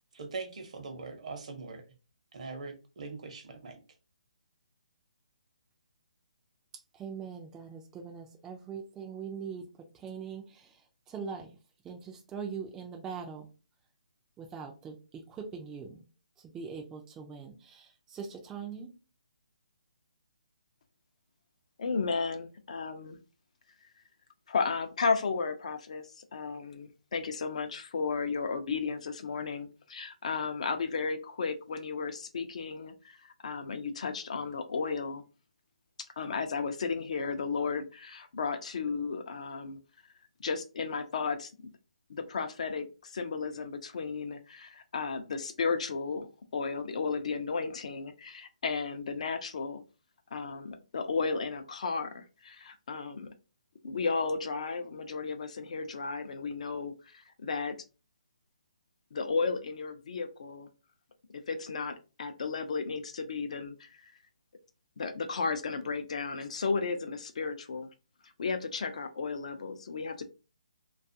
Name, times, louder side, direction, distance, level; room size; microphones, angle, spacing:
voice 1, 0.1-1.8 2.3-3.8, right 4 dB, 60° right, 0.8 m, -41 dB
voice 2, 7.0-9.7 10.0-10.7 11.1-11.5 11.8-13.5 14.4-16.0 16.5-18.9, right 6 dB, 10° right, 0.3 m, -41 dB
voice 3, 21.8-23.2 24.5-35.2 36.2-39.8 40.4-41.7 42.1-49.8 50.3-53.3 53.8-57.8 59.1-60.7 61.3-64.1 65.0-67.9 68.2-70.2, left 4 dB, 60° left, 0.4 m, -34 dB
2.4 x 2.3 x 2.6 m
hypercardioid pair, 150°, 4 cm